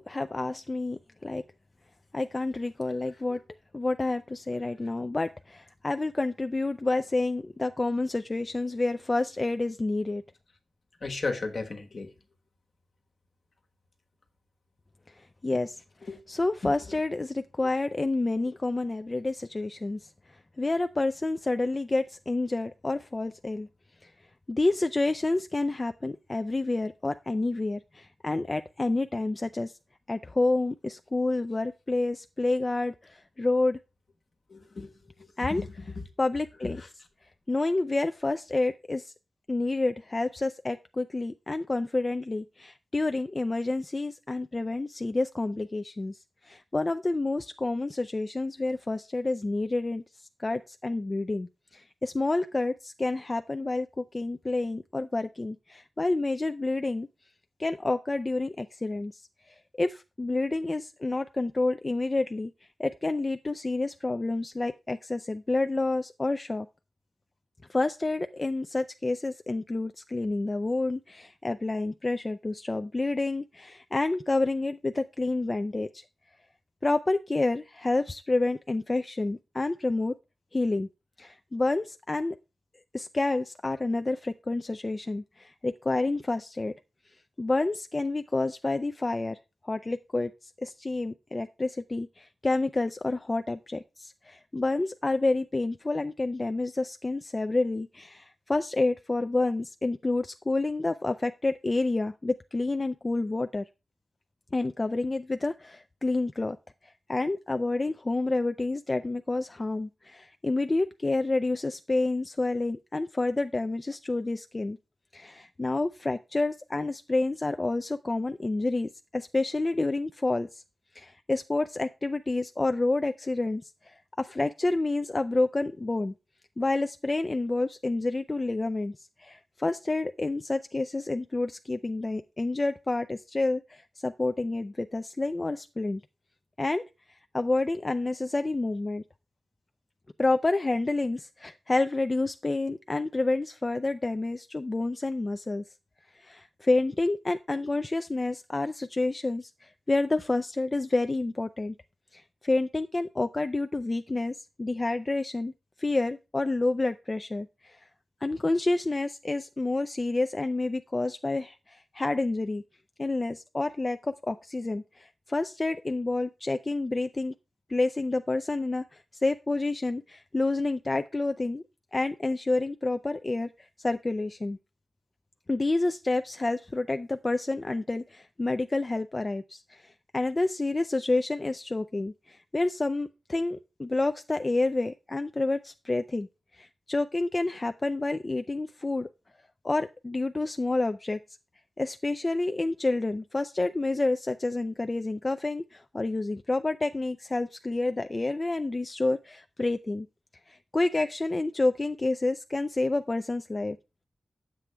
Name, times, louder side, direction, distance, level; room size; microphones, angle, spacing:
voice 1, 0.0-1.4 2.1-3.4 3.7-10.2 15.2-15.8 16.3-20.1 20.6-23.7 24.0-24.1 24.5-29.8 30.1-33.8 35.4-35.6 36.2-36.8 37.5-39.1 39.5-50.0 50.4-57.1 57.6-62.5 62.8-66.7 67.7-76.0 76.8-80.1 80.5-80.9 81.2-82.4 82.9-86.7 87.4-89.4 89.6-103.6 104.5-106.6 106.8-114.8 115.1-120.6 120.9-126.1 126.6-136.0 136.6-136.8 137.3-139.0 140.2-145.6 146.1-151.8 152.1-155.5 155.8-157.8 158.2-162.6 163.0-167.3 167.7-171.6 171.9-174.6 175.5-186.3 186.5-189.1 189.6-191.2 191.8-200.1 200.5-203.8, left 2 dB, 30° left, 0.4 m, -29 dB
voice 2, 11.0-12.1 16.1-16.2 16.6-16.7 34.5-34.9 35.5-35.7 36.8-36.9, left 3 dB, 60° left, 1.4 m, -34 dB
9.7 x 7.6 x 3.3 m
wide cardioid pair, 95°, 0 cm